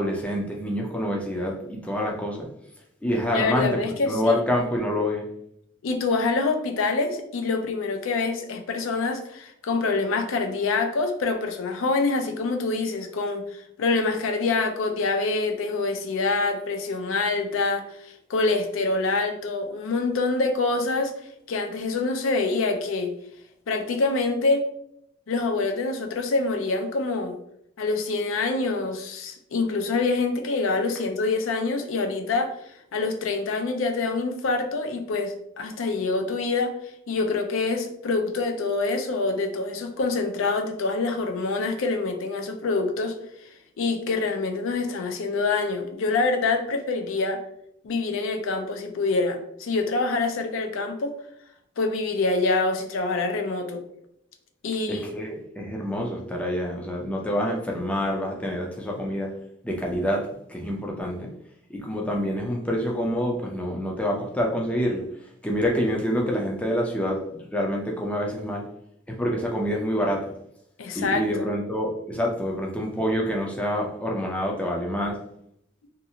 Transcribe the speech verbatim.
adolescentes, niños con obesidad y toda la cosa. Y es La verdad alarmante es porque que uno va al sí. campo y no lo ve. Y tú vas a los hospitales y lo primero que ves es personas con problemas cardíacos, pero personas jóvenes, así como tú dices, con problemas cardíacos, diabetes, obesidad, presión alta, colesterol alto, un montón de cosas que antes eso no se veía, que prácticamente los abuelos de nosotros se morían como a los cien años, incluso había gente que llegaba a los ciento diez años y ahorita a los treinta años ya te da un infarto y pues hasta ahí llegó tu vida y yo creo que es producto de todo eso, de todos esos concentrados, de todas las hormonas que le meten a esos productos y que realmente nos están haciendo daño. Yo la verdad preferiría vivir en el campo si pudiera. Si yo trabajara cerca del campo, pues viviría allá o si trabajara remoto. Es Y que es hermoso estar allá, o sea, no te vas a enfermar, vas a tener acceso a comida de calidad, que es importante, y como también es un precio cómodo, pues no, no te va a costar conseguirlo. Que mira que yo entiendo que la gente de la ciudad realmente come a veces mal, es porque esa comida es muy barata. Y, y de exacto. pronto, exacto, de pronto un pollo que no sea hormonado te vale más,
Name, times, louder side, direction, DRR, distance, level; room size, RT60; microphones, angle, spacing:
voice 1, 0.0-2.5 3.0-5.3 54.9-59.3 59.6-61.3 61.7-67.2 67.5-68.6 69.1-70.3 70.9-75.2, equal, 5° left, -1 dB, 0.3 m, -27 dB
voice 2, 3.3-4.4 5.8-21.1 21.5-23.1 23.7-24.7 25.3-27.4 27.8-32.5 32.9-36.7 37.1-43.1 43.8-47.4 47.8-51.1 51.8-53.8 54.6-55.1 70.8-71.5, left 3 dB, 70° left, 6 dB, 0.4 m, -26 dB
2.6 x 2.4 x 2.7 m, 0.74 s
head